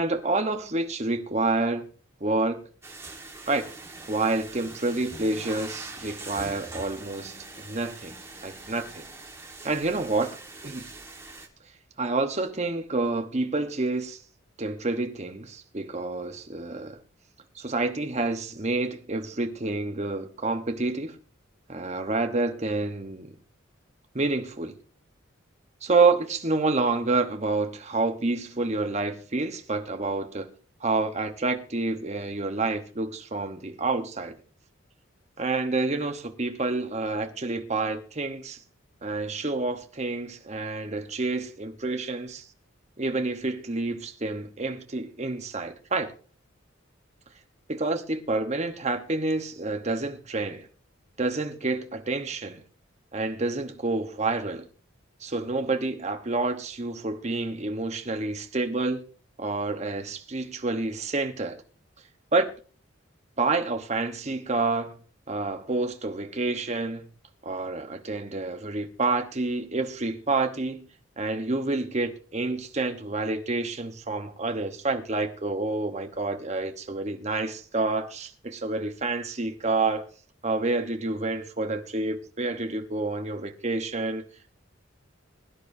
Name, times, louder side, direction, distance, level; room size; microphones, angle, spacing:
voice 1, 0.0-1.9 2.2-2.6 3.5-3.7 4.1-8.1 8.4-9.0 9.6-10.3 10.6-10.9 12.0-14.2 14.6-17.0 17.5-21.2 21.7-23.3 24.1-24.7 25.8-30.5 30.8-34.3 35.4-38.6 39.0-42.4 43.0-46.1 47.7-50.7 51.2-52.6 53.1-54.7 55.2-59.0 59.4-61.6 62.3-62.5 63.4-65.0 65.3-67.1 67.4-70.9 71.2-80.1 80.4-84.2, right 3 dB, 35° right, 1.1 m, -28 dB
sound 1, 2.8-11.5, right 3 dB, 15° right, 1.5 m, -42 dB
21.5 x 10.5 x 2.7 m
head